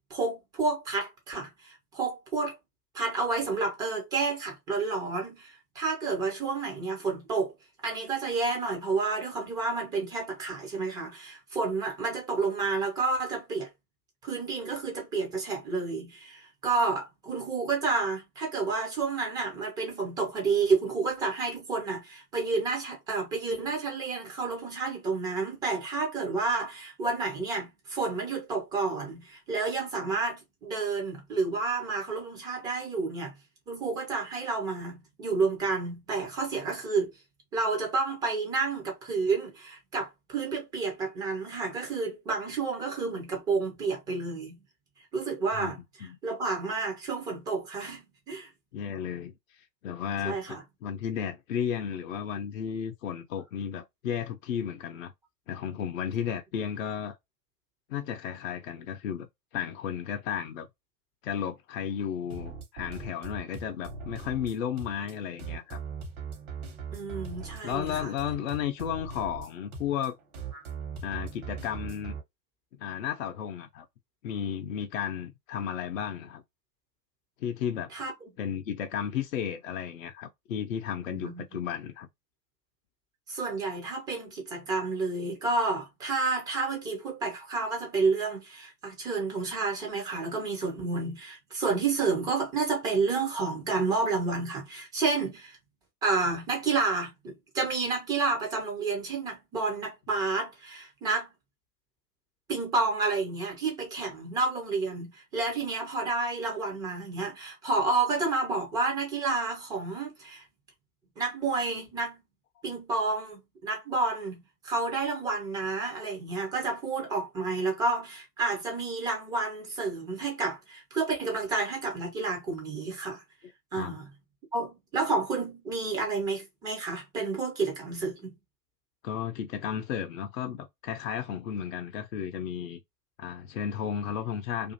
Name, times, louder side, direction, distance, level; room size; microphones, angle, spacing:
voice 1, 0.1-2.5 2.9-7.5 7.8-13.7 14.2-33.4 33.7-37.1 37.5-44.6 45.1-48.5 50.2-50.6 66.9-68.1 70.5-70.6 77.9-78.1 81.1-81.4 83.3-95.6 96.0-101.3 102.5-110.4 111.2-112.2 112.6-123.2 123.7-124.1 124.5-128.3, right 4 dB, 10° right, 0.4 m, -30 dB
voice 2, 48.7-55.1 55.5-57.2 57.9-59.3 59.5-60.7 61.2-65.8 67.6-70.2 71.0-72.1 72.8-73.8 74.2-76.4 77.4-77.9 78.4-82.1 123.8-124.0 129.0-132.8 133.2-134.7, left 8 dB, 55° left, 0.5 m, -33 dB
sound 1, 62.3-72.2, right 5 dB, 60° right, 1.1 m, -40 dB
2.5 x 2.4 x 2.6 m
figure-of-eight pair, 95°, 48 cm